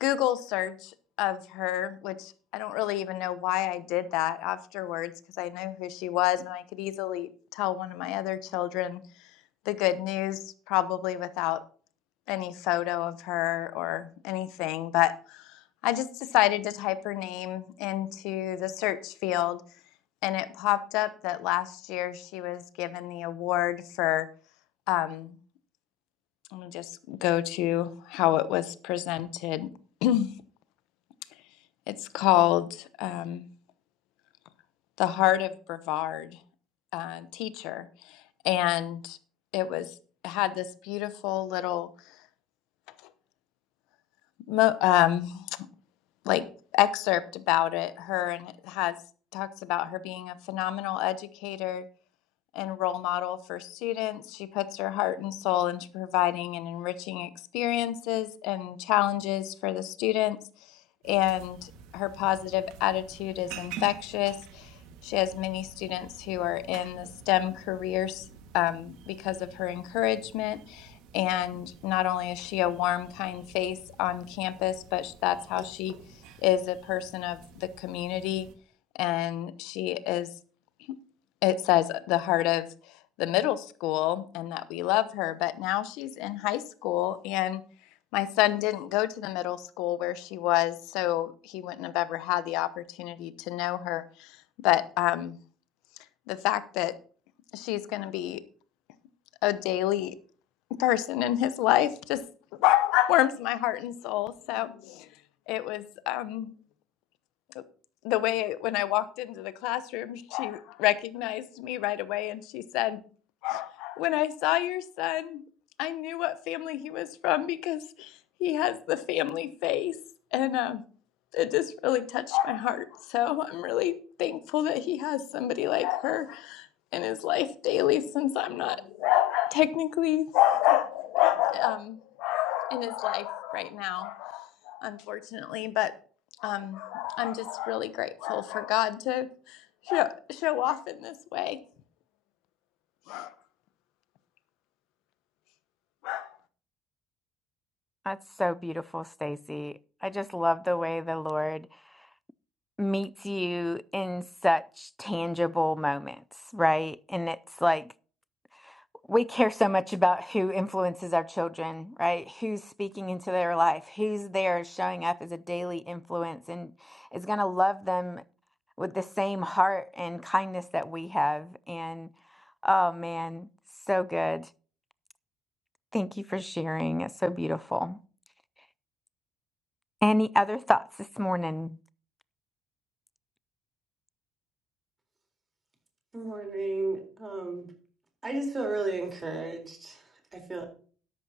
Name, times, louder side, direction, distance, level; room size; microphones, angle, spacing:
voice 1, 0.0-5.1 5.4-9.0 9.6-11.6 12.3-15.5 15.8-19.6 20.2-24.3 24.9-25.4 26.5-29.7 30.0-30.3 31.9-33.5 35.0-36.4 36.9-39.2 39.5-39.9 40.2-41.9 44.5-45.7 46.2-46.4 46.7-49.0 49.3-51.8 52.5-60.4 61.0-64.7 65.0-68.2 68.5-75.9 76.4-78.5 79.0-80.3 81.4-82.7 83.2-87.6 88.1-94.3 94.6-95.4 96.3-96.9 97.5-98.4 99.4-100.2 100.8-102.2 102.6-105.1 105.5-106.5 108.0-113.0 113.4-115.4 115.8-119.9 120.3-120.8 121.3-126.7 126.9-135.9 136.4-139.6 139.8-141.6 143.1-143.3 146.0-146.4, left 14 dB, 90° left, 0.9 m, -28 dB
sound 1, 61.0-78.5, right 7 dB, 90° right, 1.8 m, -48 dB
voice 2, 148.1-151.7 152.8-156.2 156.5-157.9 158.6-158.7 159.1-168.2 168.8-172.1 172.6-173.5 173.9-174.5 175.9-178.0 180.0-181.8, left 1 dB, 5° left, 0.4 m, -29 dB
voice 3, 186.1-187.7 188.2-190.6, right 2 dB, 20° right, 4.0 m, -33 dB
13.0 x 11.0 x 2.9 m
cardioid pair, 135°, 0 cm